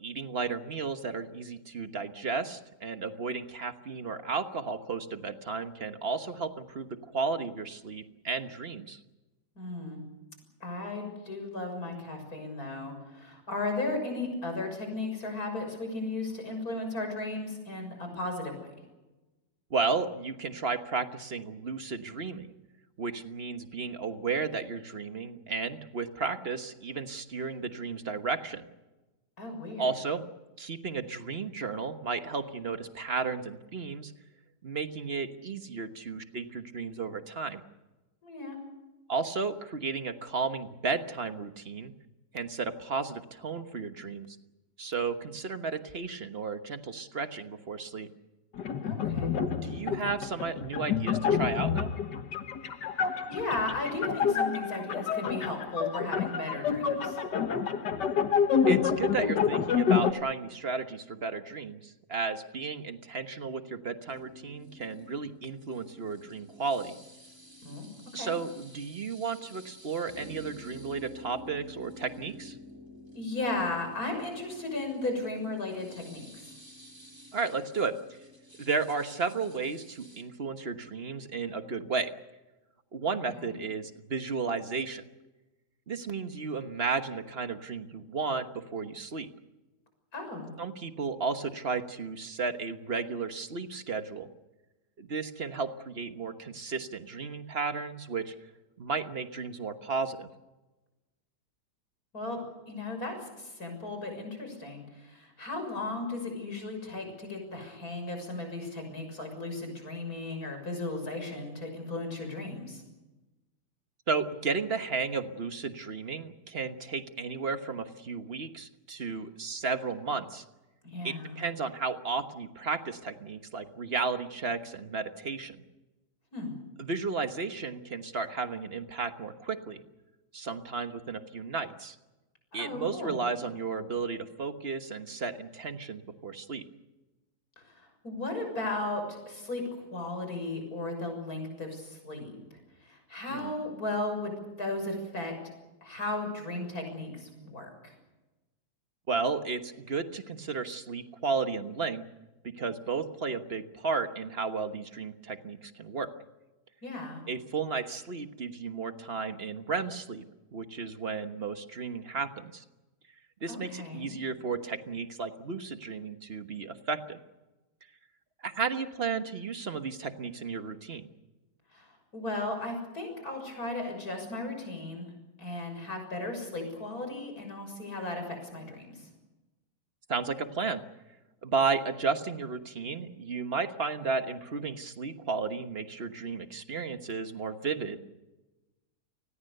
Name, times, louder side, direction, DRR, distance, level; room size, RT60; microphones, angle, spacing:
voice 1, 0.0-9.0 19.7-22.5 23.0-28.7 29.8-30.2 30.6-34.1 34.6-37.6 39.1-41.9 42.3-44.3 44.8-48.1 49.6-51.9 58.7-67.0 68.1-72.6 77.3-78.0 78.6-82.1 82.9-85.0 85.9-89.3 90.6-94.3 95.0-98.3 98.8-100.3 114.1-120.4 121.0-125.6 126.8-129.8 130.3-132.0 132.5-136.7 143.3-143.5 149.1-152.0 152.4-156.1 157.3-160.3 160.5-162.6 163.4-167.2 168.4-171.1 180.1-180.8 181.4-188.0, right 4 dB, 40° right, 8 dB, 1.4 m, -33 dB
voice 2, 9.6-10.0 10.6-18.7 29.4-29.9 38.2-38.6 48.8-49.4 52.9-57.2 67.6-67.9 68.2-68.3 73.1-76.4 83.4-83.6 90.1-90.5 102.1-112.8 120.8-121.4 126.3-126.5 132.5-133.2 137.6-145.3 145.8-147.9 156.8-157.2 163.5-164.2 171.7-175.1 175.4-179.1, left 2 dB, 60° left, 4 dB, 7.2 m, -36 dB
sound 1, 48.6-60.1, left 7 dB, 90° left, 1.9 m, -28 dB
sound 2, 64.1-80.2, left 1 dB, 15° right, 3.1 m, -50 dB
28.5 x 20.5 x 6.8 m, 1.1 s
omnidirectional pair, 1.8 m